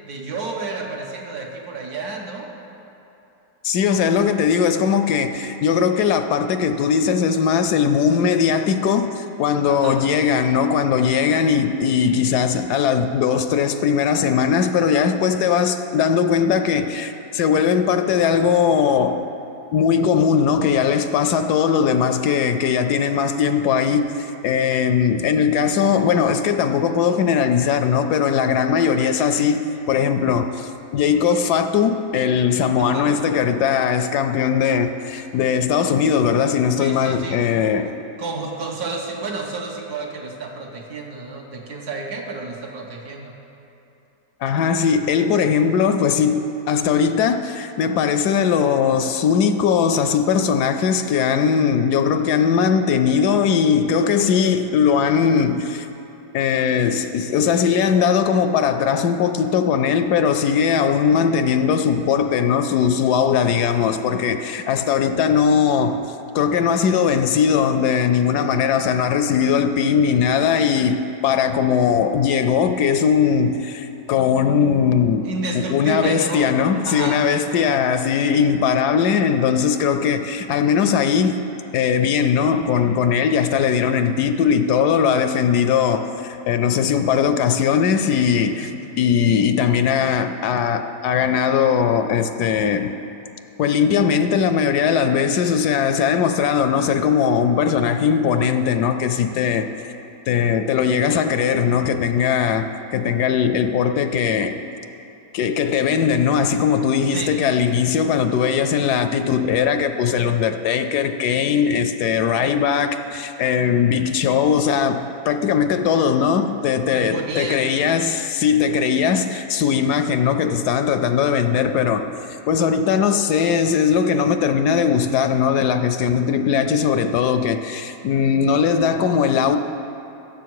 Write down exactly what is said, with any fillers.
de Jover apareciendo de aquí por allá, ¿no? Sí, o sea, es lo que te digo, es como que yo creo que la parte que tú dices es más el boom mediático cuando llegan, ¿no? Cuando llegan y, y quizás a las dos, tres primeras semanas, pero ya después te vas dando cuenta que se vuelven parte de algo muy común, ¿no? Que ya les pasa a todos los demás que, que ya tienen más tiempo ahí. Eh, en el caso, bueno, es que tampoco puedo generalizar, ¿no? Pero en la gran mayoría es así. Por ejemplo, Jacob Fatu, el samoano este que ahorita es campeón de, de Estados Unidos, ¿verdad? Si no estoy sí, mal. Sí, sí. Eh... Con, con solo, bueno, solo Sikoa que lo está protegiendo, ¿no? De quién sabe qué, pero lo está protegiendo. Ajá, sí. Él, por ejemplo, pues sí, hasta ahorita me parece de los únicos así personajes que han, yo creo que han mantenido y creo que sí lo han... Eh, o sea, sí le han dado como para atrás un poquito con él, pero sigue aún manteniendo su porte, ¿no? Su, su aura, digamos, porque hasta ahorita no, creo que no ha sido vencido de ninguna manera, o sea, no ha recibido el pin ni nada y para como llegó, que es un, como un, una bestia, ¿no? Sí, una bestia así imparable, entonces creo que al menos ahí... Eh, bien, ¿no? Con, con él ya hasta le dieron el título y todo, lo ha defendido eh, no sé si un par de ocasiones y, y, y también ha, ha, ha ganado este, pues limpiamente la mayoría de las veces, o sea, se ha demostrado, ¿no? Ser como un personaje imponente, ¿no? Que sí te, te, te lo llegas a creer, ¿no? Que tenga, que tenga el, el porte que... Que, que te venden, ¿no? Así como tú dijiste que al inicio, cuando tú veías en la Attitude Era que pues el Undertaker, Kane, este, Ryback, eh, Big Show, o sea, prácticamente todos, ¿no? Te, te, te creías, sí, te creías su imagen, ¿no? Que te estaban tratando de vender, pero pues ahorita no sé, es, es lo que no me termina de gustar, ¿no? De la gestión de Triple H sobre todo, que mmm, no les da como el out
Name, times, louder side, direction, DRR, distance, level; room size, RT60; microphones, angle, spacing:
voice 1, 0.0-2.5 9.6-10.0 32.8-33.2 36.8-37.4 38.2-43.4 75.2-77.2 88.4-88.8 107.1-107.4 116.9-117.7, right 3 dB, 65° right, 0 dB, 1.7 m, -31 dB
voice 2, 3.6-19.2 19.7-37.9 44.4-55.9 56.3-66.0 66.3-75.3 75.5-81.4 81.7-88.7 89.0-93.0 93.6-99.7 100.3-104.6 105.3-122.1 122.5-129.6, left 7 dB, 75° left, 9 dB, 1.1 m, -19 dB
15.5 x 7.3 x 4.7 m, 2.9 s
omnidirectional pair, 1.8 m